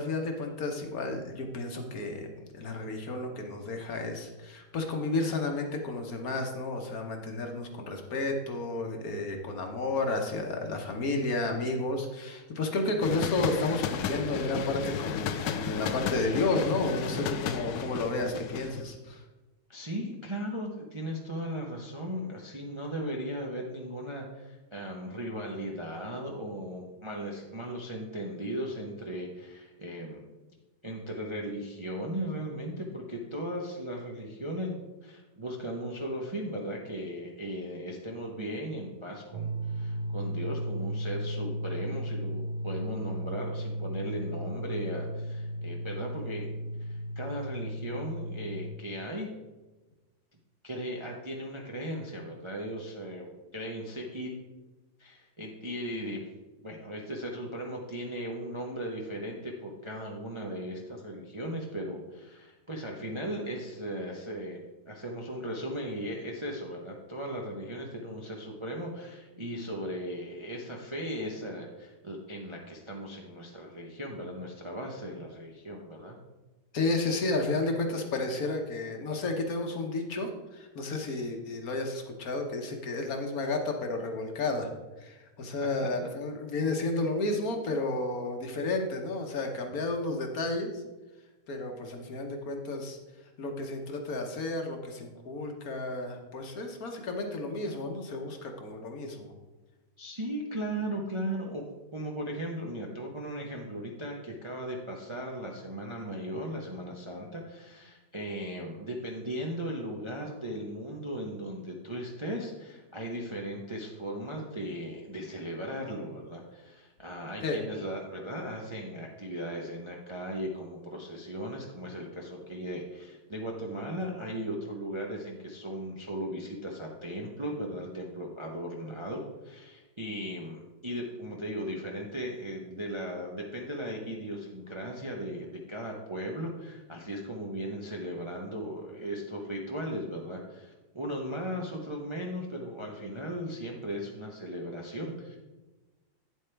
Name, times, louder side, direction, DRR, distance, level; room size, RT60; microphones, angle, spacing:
voice 1, 0.0-19.2 76.7-84.7 85.0-90.8 91.5-93.0 93.4-99.3 117.4-117.6, left 2 dB, 60° left, 3 dB, 1.4 m, -32 dB
sound 1, 13.0-18.8, left 8 dB, 90° left, 1.3 m, -33 dB
voice 2, 19.7-30.2 30.8-46.5 46.8-49.3 50.6-54.3 55.0-56.2 56.6-76.2 85.8-85.9 100.0-101.6 101.9-145.4, equal, 25° right, -1 dB, 0.6 m, -37 dB
sound 2, 39.3-48.7, equal, 55° right, 3.0 m, -35 dB
9.1 x 7.7 x 3.4 m, 1.1 s
omnidirectional pair, 1.9 m